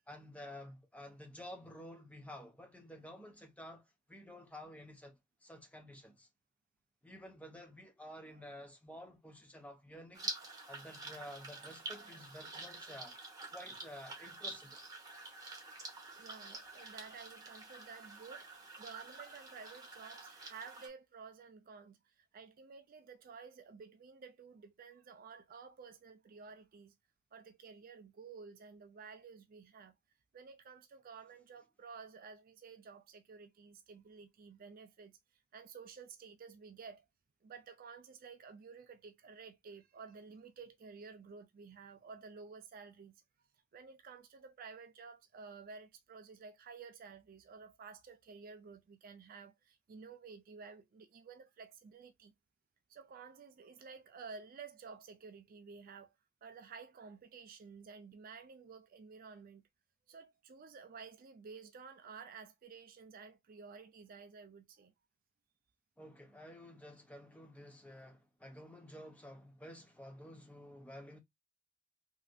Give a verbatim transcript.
and the uh, the job role we have, but in the government sector we don't have any such such conditions. Even whether we are in a small position of earning, and that uh, that respect is that much uh, quite uh, impressive. Yeah, in that I would conclude that both government and private jobs have their pros and cons. Ultimately, the choice between the two depends on our personal priorities or the career goals and the values we have. When it comes to government job pros, as we say, job security, stability, benefits, and social status we get. But the cons is like a bureaucratic red tape or the limited career growth we have or the lower salaries. When it comes to the private jobs, uh, where its pros is like higher salaries or a faster career growth we can have, innovative and even the flexibility. So cons is, is like uh, less job security we have or the high competitions and demanding work environment. So choose wisely based on our aspirations and priorities, as I would say. Okay, I will just conclude this. Uh, uh, government jobs are best for those who value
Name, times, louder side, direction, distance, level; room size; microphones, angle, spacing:
voice 1, 0.1-6.3 7.0-10.3 10.7-13.2 13.5-14.8 66.0-71.2, left 1 dB, 5° left, 0.8 m, -51 dB
sound 1, 10.1-20.9, right 2 dB, 20° right, 1.0 m, -47 dB
voice 2, 10.4-10.7 12.0-12.1 16.2-26.9 27.3-29.9 30.3-35.1 35.5-37.1 37.4-43.1 43.7-52.3 52.9-56.1 56.4-59.6 60.1-64.9, right 5 dB, 45° right, 0.4 m, -53 dB
3.2 x 2.7 x 2.3 m
head